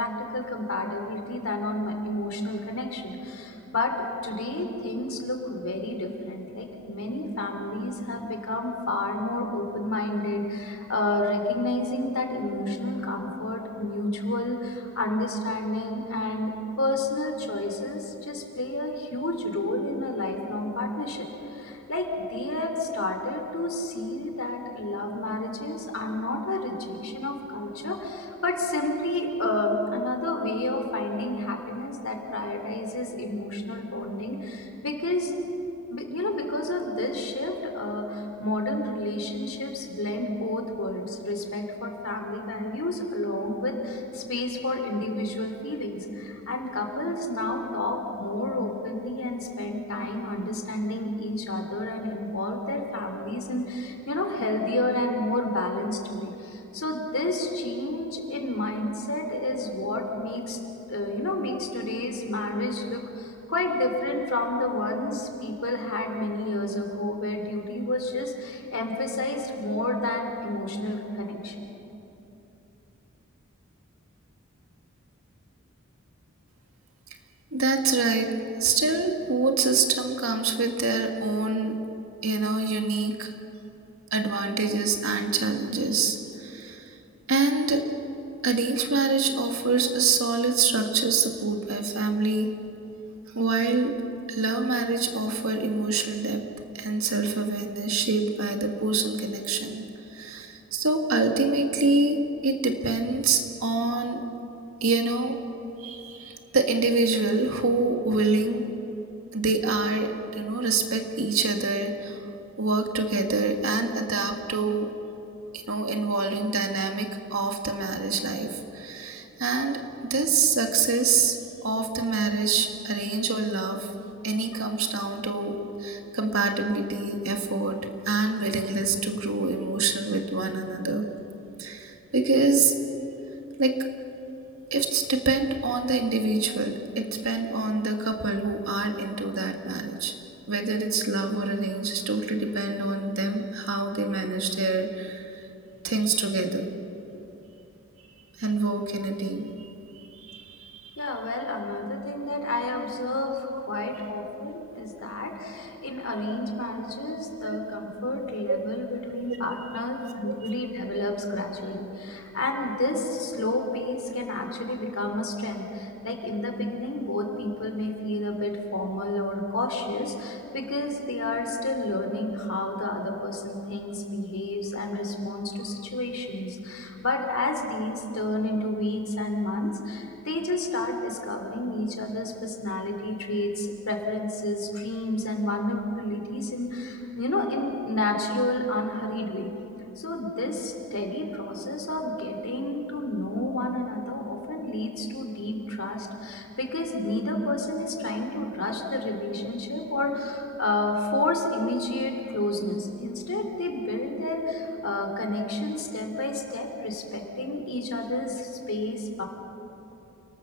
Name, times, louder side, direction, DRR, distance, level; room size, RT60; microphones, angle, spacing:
voice 1, 0.0-3.9 4.2-35.3 35.9-60.6 60.9-71.7 151.0-189.5 190.0-209.2, left 2 dB, 85° left, 4 dB, 3.2 m, -30 dB
voice 2, 77.5-78.3 78.6-81.8 82.2-83.3 84.1-87.0 87.3-87.8 88.4-92.5 93.3-94.0 94.3-96.4 96.7-99.8 100.1-104.2 104.8-105.4 105.8-108.7 109.3-112.2 112.6-114.9 115.5-123.9 124.2-127.8 128.1-131.0 131.6-132.7 133.6-133.8 134.7-140.1 140.5-145.4 145.8-146.7 148.4-150.9 157.1-157.2 157.4-157.6 158.5-158.6 160.2-160.3 160.9-161.0, right 3 dB, 80° right, 5 dB, 2.0 m, -26 dB
29.0 x 18.5 x 7.0 m, 3.0 s
head